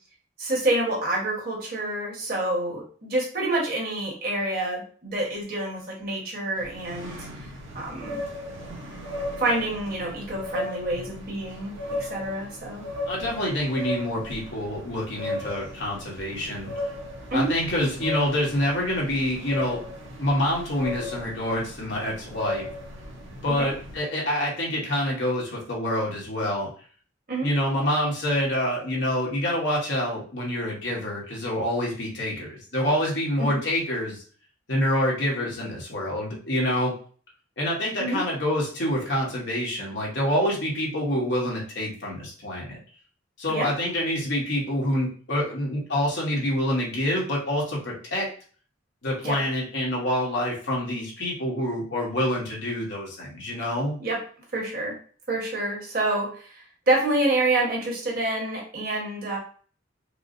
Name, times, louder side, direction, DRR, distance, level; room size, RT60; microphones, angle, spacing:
voice 1, 0.4-7.2 7.7-8.2 9.4-12.9 17.3-17.5 23.6-23.7 27.3-27.5 33.4-33.6 38.0-38.2 43.5-43.7 49.2-49.4 54.0-54.2 54.5-55.0 55.3-59.4, right 2 dB, 50° right, -2 dB, 1.3 m, -27 dB
sound 1, 6.6-24.0, left 1 dB, 80° right, 1.0 m, -36 dB
voice 2, 13.1-16.7 17.3-19.8 20.2-22.7 23.4-26.7 27.4-34.2 34.7-36.9 37.6-42.8 43.4-48.3 49.0-54.0, left 1 dB, 60° left, -3 dB, 1.3 m, -26 dB
4.7 x 2.1 x 2.6 m, 0.42 s
head